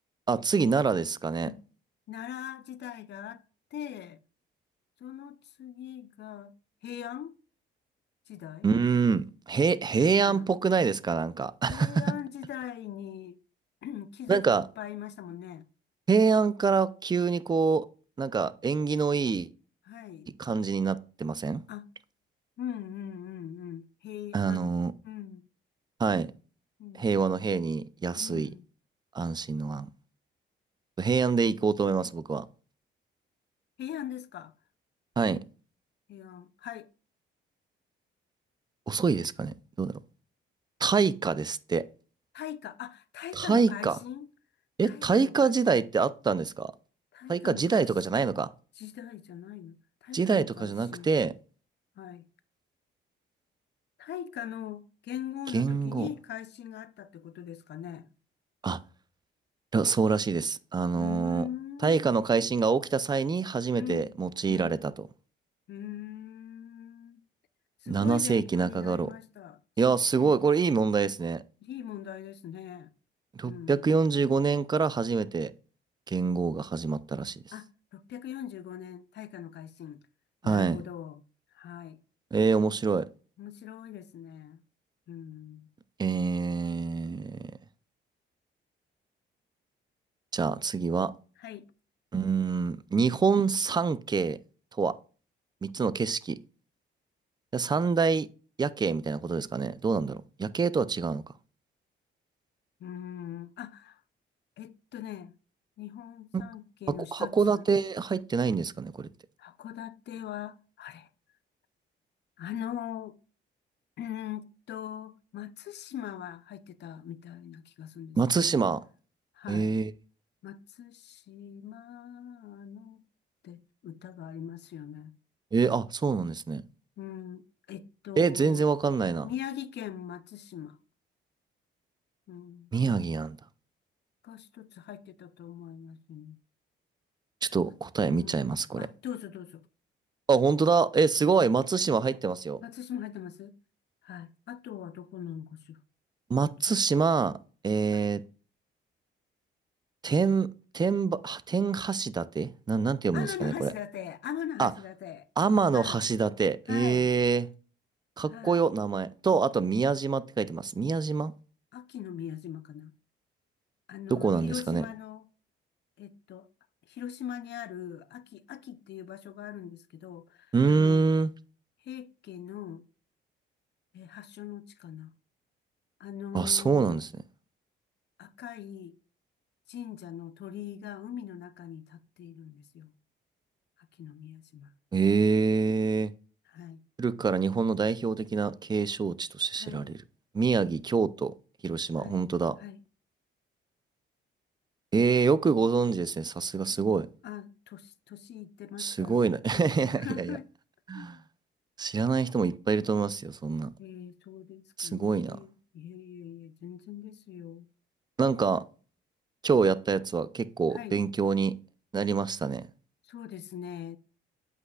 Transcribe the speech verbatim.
あ、次奈良ですかね。奈良時代があって、その次が平安時う代。ーん。へ、平安っぽくないですかなんか。平安時代に貴族いっなんか、ぱいいましたもんね。平安から急にこう、なんか縁起のいはい。い感じになってません？あ、うんうんうんうん。平あ安。の、うん。はい。うん。平和の平に安い、うん。安心の安。平安で行こうと思います、僕は。平安ですか？はい。平安。はい。遅いですかねどうだろう。大化ですって。大化。あ、大化の大化。改新。え、大化の大化時代ってあったんですか？大化時大化の代とかじゃないの改新。か。時代じゃないの。大時代化のとかじゃなく改新。て、はい。大化の元号の時に言語。改新があったってことですかね。あ、らそうらしいです。あうーのー大化のん。改新が起きた際に初めうん。て用いられうん。たと。うーん。すごい7世紀勉強になりま中頃。した。いや、すごい。これいい問題ですね。いい問題ですね。うん。ろっぴゃくよんじゅうごねんから初めて元号が始まったらしいであ、す。ろっぴゃくよんじゅうごねん、大化の改新。なるほはい。ど。はい。えー、面白い。面白いですね。うん。えー、じゃあ次は、はい。うーん、日本三景とは、三つの景色。三大夜景みたいなことですかね。どうなんだろう。夜景とは違うのか。うーん。あ、えっとね、日本ん三景の箱、函一つ、館入ってないんですかね、これって。函館は、あれ、あの、うーんと、松島は入ってたみたいな気がするんですけ松ど、島。えはい。ー、松島のって歌がありますよね。えー、あ、そうなんですね。うん。えっえー、全然わと、かんないな。宮城県松島、うん、宮城なんだ。が一つ入ってたと思いますね。ちょっと答え見ちゃいます、これ。あ、どうぞどうぞ。あ、本当だ。え、すごい。松島入ってますよ。松島入ってます？はい。あとはどこなのかしら。松島、はい。えー、天、天ば、天橋立な、なんて読むんですかね、こ天橋れ。立、天橋あ、立。天の橋はい。立。はい。えー、かっこよ、はい。名前。と、あと、宮島って書いてます。宮島秋の宮島かな。あの、どこなんです広かね。島の、えっと、広島にある秋、秋っていう場所があるんですけど、うあの、ーん。平家の、えー発祥の地かな。ああ、そうなんでの、すね。赤い神社の鳥居が海の中に立っているんですよ。秋の宮島。えー、はい。古くから日本の代表的な景勝地として知はい。られる。宮城、京都、広島、はい。本当だ。はい。えー、よくご存知ですね。さすがすごい。あ、年、年いってますか？ すごいな。いやいやいや。知らない人もいっぱいいると思いますよ、そんな。えー、そうですかすごいな。ね。いえいえいえ、全然ですよ。なんか、今日やったやつは結構はい。勉強になりましたね。そうですね。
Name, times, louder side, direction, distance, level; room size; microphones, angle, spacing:
voice 1, 0.3-1.5 8.6-12.0 14.3-14.6 16.1-17.8 18.2-19.5 20.4-21.6 24.3-24.9 26.0-26.3 27.0-28.5 29.1-29.9 31.0-32.5 35.2-35.4 38.9-40.0 40.8-41.8 43.4-44.0 44.8-46.7 47.3-48.5 50.1-51.3 55.5-56.1 58.6-58.8 59.7-61.5 61.8-64.9 67.9-69.1 69.8-71.4 73.4-75.5 76.1-77.4 80.4-80.8 82.3-83.1 86.0-87.4 90.3-91.1 92.1-94.4 94.8-94.9 95.6-96.4 97.5-98.3 98.6-101.2 107.1-109.1 118.2-118.8 119.5-119.9 125.5-126.6 128.2-129.3 132.7-133.4 137.4-138.9 140.3-142.6 146.3-147.4 147.6-148.2 150.0-153.7 154.6-154.7 155.4-157.5 158.2-161.3 164.1-164.8 170.5-171.3 176.3-177.1 184.9-186.1 187.0-189.9 190.3-191.3 191.6-192.5 194.9-197.1 198.8-200.4 200.9-201.2 201.8-203.7 204.8-205.4 208.2-208.6 209.4-211.6 211.9-212.6, right 5 dB, 20° right, 0.4 m, -26 dB
voice 2, 2.1-3.4 3.7-4.2 5.0-6.5 6.8-7.3 8.3-8.7 10.0-10.5 11.7-13.4 13.8-15.6 19.8-20.3 21.7-21.9 22.6-24.7 25.0-25.5 26.8-27.1 28.2-28.6 33.8-34.5 35.2-35.4 36.1-36.9 42.3-44.3 44.8-45.5 47.1-48.2 48.8-51.1 52.0-52.3 54.0-58.1 60.9-62.0 63.7-64.2 64.5-64.8 65.7-67.2 67.8-69.6 70.2-70.3 71.6-72.9 73.4-73.9 77.5-80.0 80.4-81.2 81.5-82.0 83.4-84.6 85.1-85.7 91.4-91.7 102.8-104.0 104.6-105.3 105.8-107.6 109.4-111.1 112.4-113.2 114.0-118.5 119.3-119.8 120.4-123.0 123.4-125.1 127.0-127.4 127.7-128.7 129.2-130.8 132.3-132.7 134.2-136.4 138.1-138.5 138.8-139.6 142.6-143.5 144.0-145.8 146.4-146.5 147.9-148.1 153.1-155.3 155.7-156.0 156.7-157.1 158.3-158.7 161.7-162.9 163.9-165.2 166.0-166.5 166.9-171.0 171.8-172.9 173.9-175.1 176.0-177.0 178.2-179.0 179.7-182.9 183.8-184.7 186.5-186.8 189.6-189.9 192.0-192.2 192.6-192.8 197.2-199.2 199.5-199.7 200.0-200.4 200.9-201.2 203.8-207.7 210.7-211.0 213.0-214.0, left 10 dB, 60° left, 0.6 m, -41 dB
8.1 x 5.4 x 2.3 m
cardioid pair, 90°, 20 cm